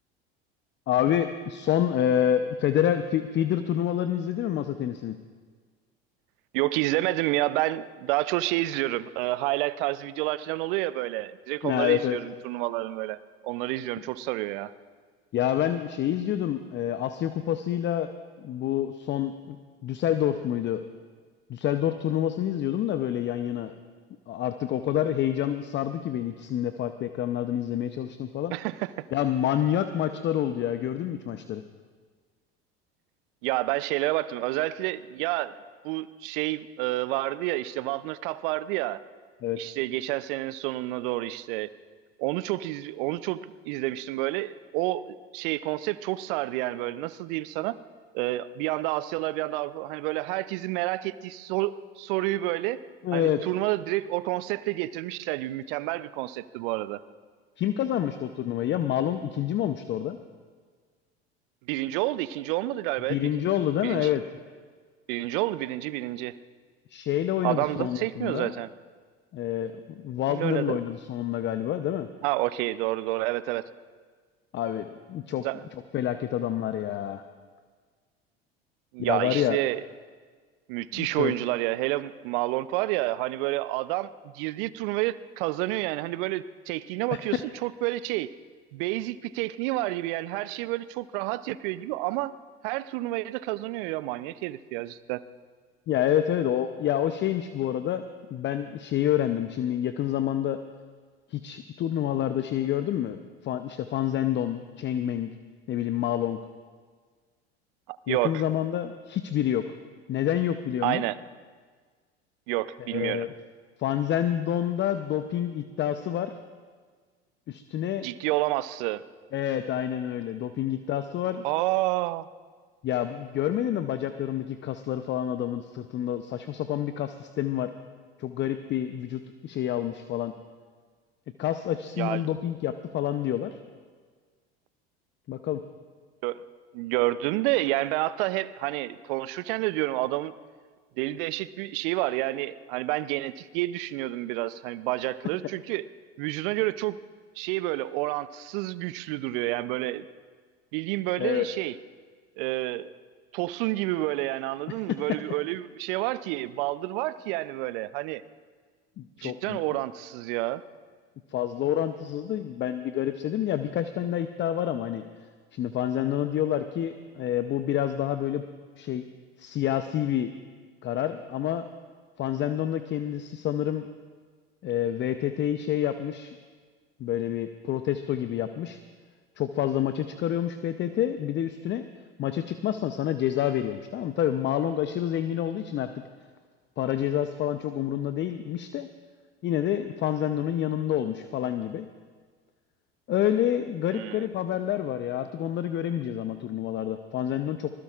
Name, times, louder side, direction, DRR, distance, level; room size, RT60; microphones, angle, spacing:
voice 1, 0.9-5.2 11.6-12.2 15.3-18.1 18.4-19.6 19.8-20.8 21.5-23.7 24.3-28.5 29.1-31.6 39.4-39.6 53.0-53.4 57.6-60.2 63.1-64.2 66.9-68.5 69.3-72.1 74.5-75.5 75.9-77.2 79.0-79.6 80.9-81.4 87.1-87.4 95.9-98.0 98.3-100.6 101.3-105.3 105.7-106.4 108.1-109.7 110.1-111.0 112.9-113.3 113.8-116.3 117.5-118.1 119.3-121.5 122.8-127.7 128.2-130.3 131.4-133.6 135.3-135.6 151.2-151.5 154.9-155.0 159.0-159.6 161.3-165.0 165.5-168.4 168.8-169.1 169.4-170.3 170.8-171.7 172.2-173.9 174.6-176.3 177.0-178.8 179.4-181.9 182.2-185.9 186.8-188.9 189.4-191.9 193.1-197.8, left 11 dB, 35° left, 10 dB, 0.7 m, -28 dB
voice 2, 6.5-13.2 13.4-14.7 28.5-29.1 33.4-35.5 35.8-39.0 39.6-41.7 42.2-43.4 43.6-47.8 48.1-52.8 53.1-57.0 61.7-63.4 63.8-64.1 65.1-66.3 67.4-68.7 70.3-70.8 72.2-73.7 75.4-75.6 78.9-79.8 80.7-88.3 88.7-92.3 92.6-95.2 107.9-108.4 110.8-111.2 112.5-113.3 118.0-119.0 121.4-122.3 132.0-132.3 136.2-136.4 136.7-140.3 141.0-145.8 146.2-147.0 147.4-150.1 150.7-151.7 152.4-152.9 153.3-158.2 159.2-160.6 193.9-194.2, right 17 dB, 60° right, 17 dB, 0.6 m, -29 dB
25.5 x 20.0 x 2.4 m, 1.5 s
figure-of-eight pair, 70°, 31 cm